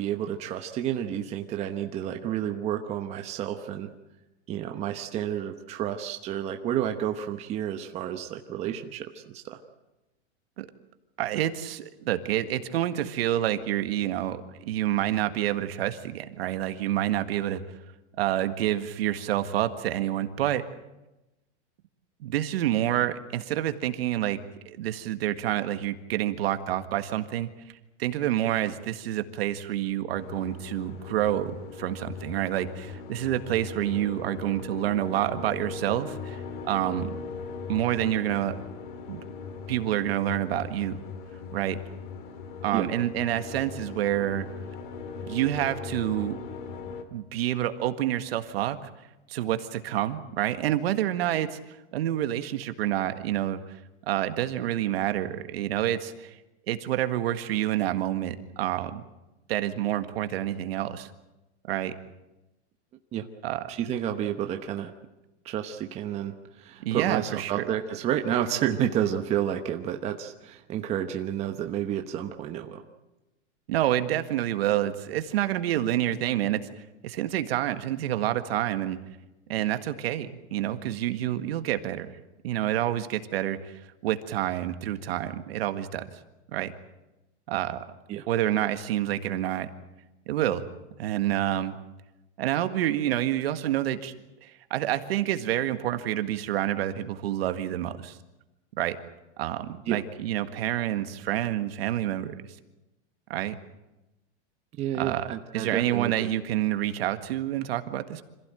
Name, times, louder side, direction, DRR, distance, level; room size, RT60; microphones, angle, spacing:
voice 1, 0.0-3.9 4.5-9.6 42.7-42.9 63.1-63.3 63.7-64.9 65.4-72.8 88.1-88.3 99.9-100.0 104.8-106.3, right 10 dB, 20° right, 5 dB, 1.0 m, -30 dB
voice 2, 11.2-17.6 18.2-20.6 22.2-24.4 24.7-27.5 28.0-37.2 37.7-38.6 39.1-39.2 39.7-41.0 41.5-41.8 42.6-44.5 45.3-46.4 47.1-48.9 49.3-53.6 54.1-56.3 56.7-59.0 59.5-61.1 61.7-61.9 63.4-63.7 66.9-67.6 73.7-76.6 77.0-79.0 79.5-82.1 82.4-83.7 84.0-86.1 86.5-86.7 87.5-87.8 88.3-89.7 90.3-90.7 91.0-91.8 92.4-94.1 94.4-98.2 98.8-99.0 99.4-102.4 103.3-103.6 105.0-105.3 105.5-108.2, right 12 dB, 55° right, 9 dB, 1.8 m, -28 dB
sound 1, 30.1-47.0, left 5 dB, 45° left, 2.4 m, -39 dB
26.0 x 16.0 x 9.1 m, 1.0 s
supercardioid pair, 165°, 35 cm